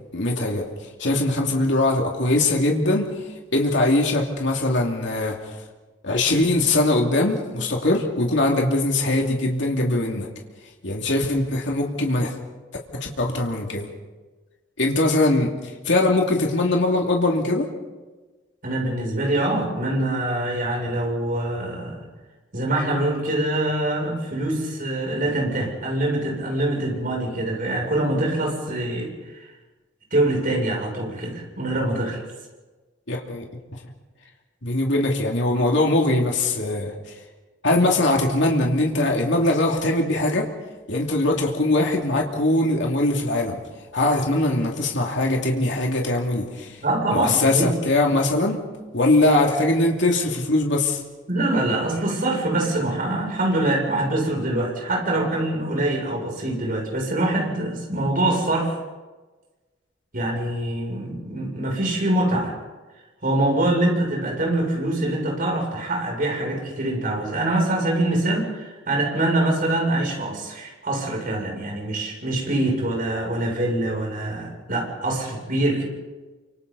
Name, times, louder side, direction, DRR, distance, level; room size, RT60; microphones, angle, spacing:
voice 1, 0.1-0.7 1.0-3.1 3.5-5.4 6.0-10.3 10.8-12.3 12.9-13.9 14.8-17.7 33.1-33.4 34.6-36.9 37.6-40.5 40.9-43.6 43.9-46.8 47.1-48.6 48.9-51.0, left 2 dB, 70° left, 0 dB, 2.7 m, -21 dB
voice 2, 18.6-22.1 22.5-29.4 30.1-32.2 46.8-47.7 51.3-58.8 60.1-62.5 63.2-75.8, right 1 dB, 45° right, -1 dB, 7.2 m, -24 dB
29.5 x 26.0 x 4.1 m, 1.3 s
head